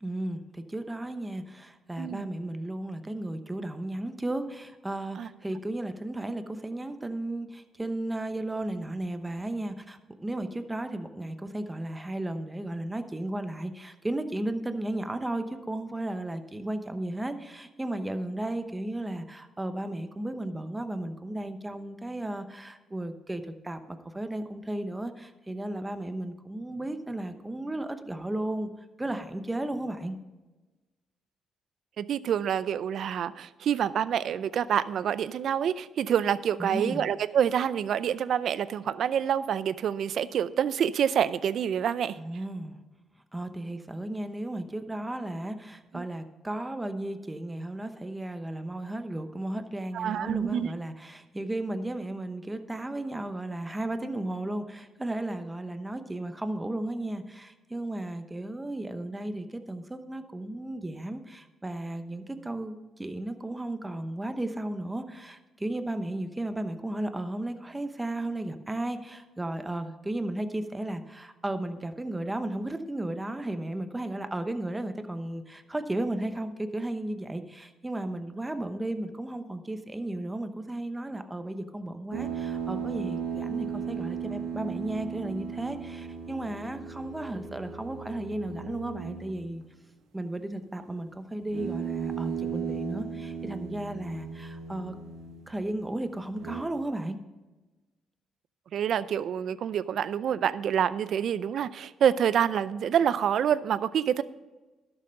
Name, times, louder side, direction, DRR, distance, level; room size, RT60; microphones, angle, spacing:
voice 1, 0.0-28.7 29.0-30.2 36.6-37.0 42.1-42.8 43.3-89.6 90.1-94.9 95.5-97.2, right 1 dB, 15° right, 8 dB, 0.9 m, -34 dB
voice 2, 32.0-42.2 45.9-46.0 49.9-50.7 98.7-104.2, right 9 dB, 65° right, 16 dB, 0.5 m, -27 dB
sound 1, 82.1-89.4 91.4-95.6 96.3-96.6, right 7 dB, 85° right, 1.7 m, -36 dB
12.0 x 6.9 x 5.3 m, 1.2 s
cardioid pair, 90°, 0 cm